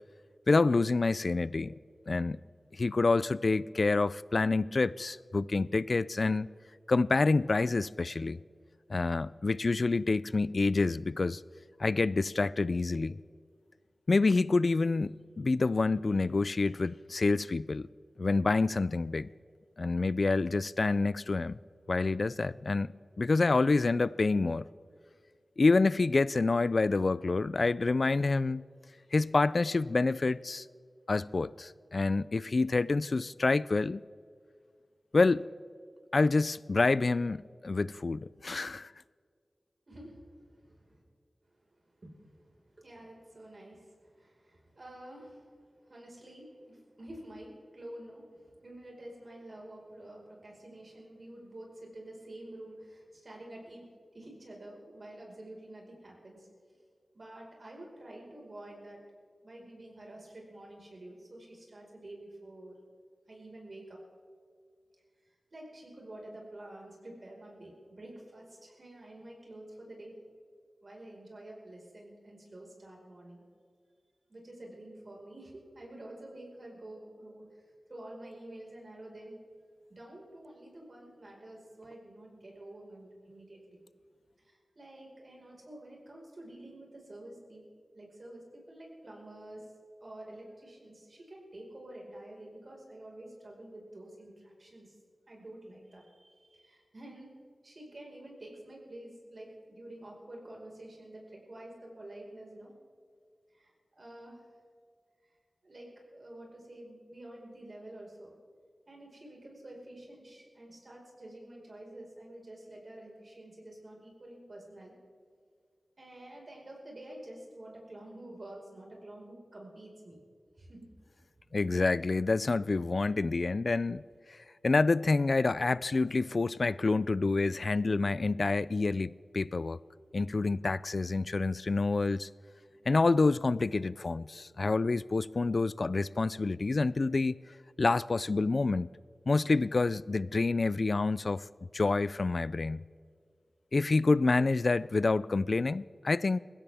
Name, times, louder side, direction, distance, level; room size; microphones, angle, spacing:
voice 1, 0.5-1.8 2.1-2.4 2.7-6.5 6.9-8.4 8.9-11.4 11.8-13.1 14.1-17.9 18.2-19.3 19.8-21.6 21.9-24.7 25.6-28.6 29.1-30.7 31.1-34.0 35.1-35.5 36.1-38.9 121.5-124.0 124.3-129.8 130.1-132.3 132.9-137.4 137.8-138.9 139.3-141.4 141.7-142.8 143.7-146.4, left 3 dB, 60° left, 0.3 m, -27 dB
voice 2, 39.9-41.0 41.4-56.8 57.1-59.0 59.4-62.7 63.3-64.0 65.3-70.2 70.8-73.4 74.3-79.4 79.9-83.8 84.4-87.6 87.9-89.7 90.0-95.0 95.3-97.3 97.6-102.7 103.5-104.5 105.6-108.3 108.9-114.9 116.0-120.2 120.6-120.9, right 1 dB, 55° right, 4.9 m, -49 dB
21.0 x 16.0 x 3.5 m
wide cardioid pair, 55°, 0 cm